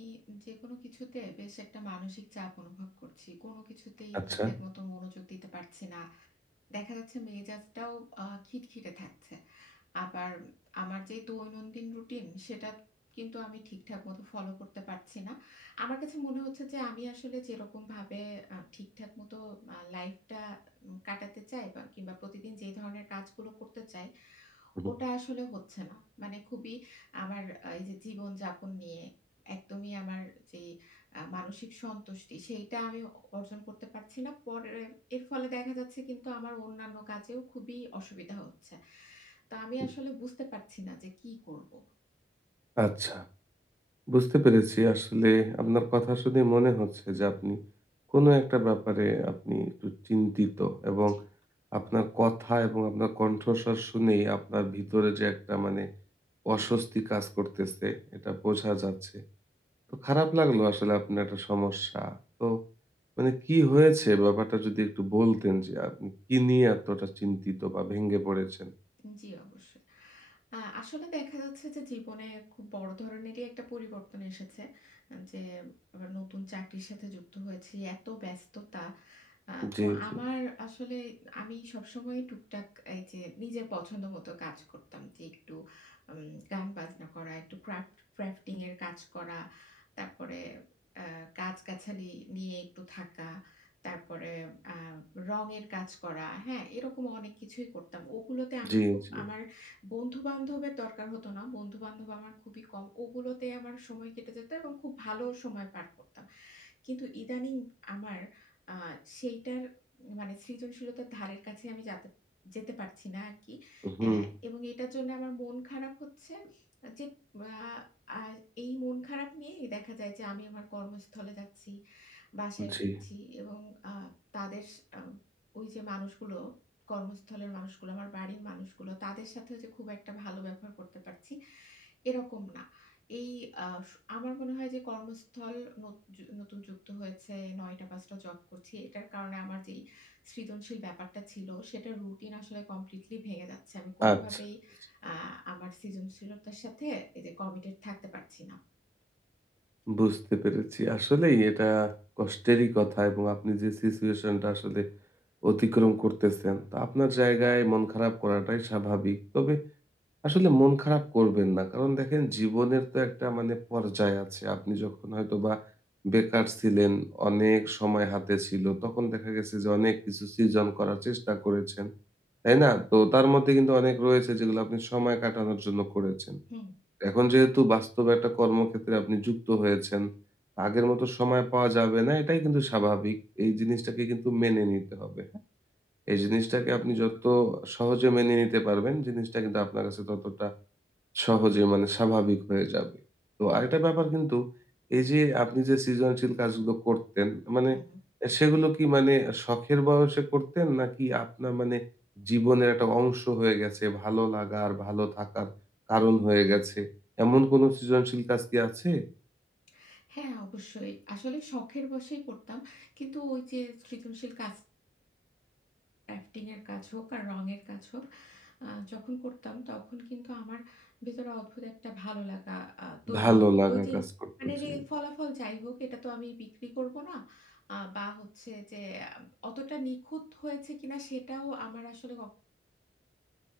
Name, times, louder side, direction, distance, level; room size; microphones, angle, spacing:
voice 1, 0.0-6.3 6.7-12.8 13.2-29.1 29.5-41.8 51.1-51.2 69.0-84.6 84.9-87.8 88.2-90.6 90.9-105.9 106.1-109.7 110.0-112.0 112.5-125.2 125.5-126.5 126.9-138.3 138.6-148.6 167.6-167.7 176.5-176.8 197.7-198.0 209.7-214.6 216.1-224.0 224.4-232.3, equal, 45° left, 1.6 m, -42 dB
voice 2, 4.1-4.5 24.8-24.9 42.8-43.2 44.1-47.6 48.1-51.2 51.7-55.9 56.5-58.0 58.2-59.2 60.0-62.6 63.2-68.7 79.6-80.0 98.7-99.0 113.8-114.3 122.6-123.0 144.0-144.2 149.9-154.9 155.4-159.6 160.2-165.6 166.0-171.9 172.4-176.4 177.0-180.1 180.6-185.2 186.1-190.5 191.1-192.9 193.4-194.5 194.9-197.8 198.2-201.8 202.2-205.5 205.9-206.9 207.2-209.1 223.1-223.9, right 1 dB, 15° right, 0.5 m, -26 dB
5.7 x 3.6 x 4.6 m
head